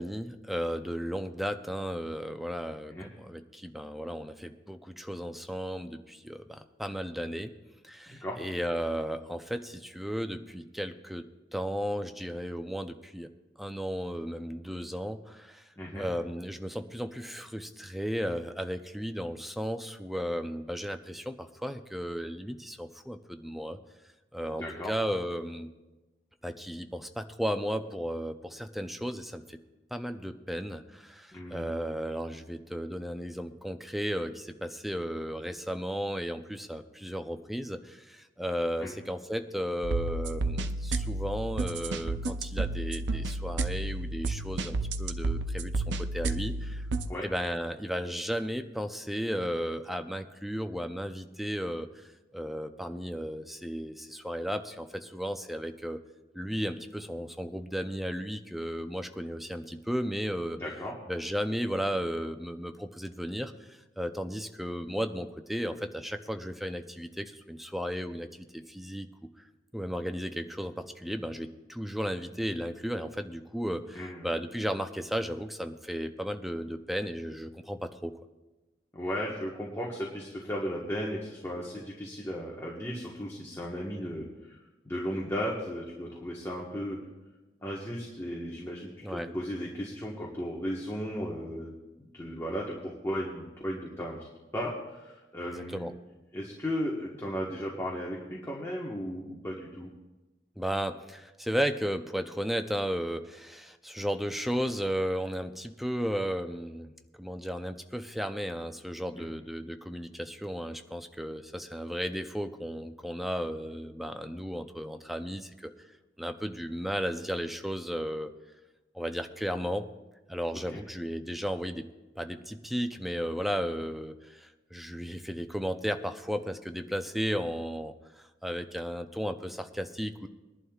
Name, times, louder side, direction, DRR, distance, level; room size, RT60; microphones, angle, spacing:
voice 1, 0.0-7.5 7.8-13.3 13.6-15.7 15.9-23.8 24.3-25.7 26.4-29.6 29.9-46.9 47.2-56.0 56.3-60.6 61.1-69.1 69.7-78.2 89.0-89.3 95.5-95.9 100.6-115.7 116.2-118.3 118.9-119.9 120.3-121.9 122.2-130.3, equal, ahead, 8 dB, 0.5 m, -34 dB
voice 2, 15.8-16.1 24.5-24.9 31.3-31.7 38.8-39.0 47.1-47.2 60.6-61.0 73.9-74.3 78.9-84.6 84.8-87.0 87.6-94.3 94.5-95.9 96.3-99.9 109.2-109.3 120.7-120.8, equal, 15° left, -4 dB, 1.3 m, -35 dB
sound 1, 39.8-47.1, right 2 dB, 70° right, 0.6 m, -32 dB
22.0 x 11.0 x 2.4 m, 1.1 s
head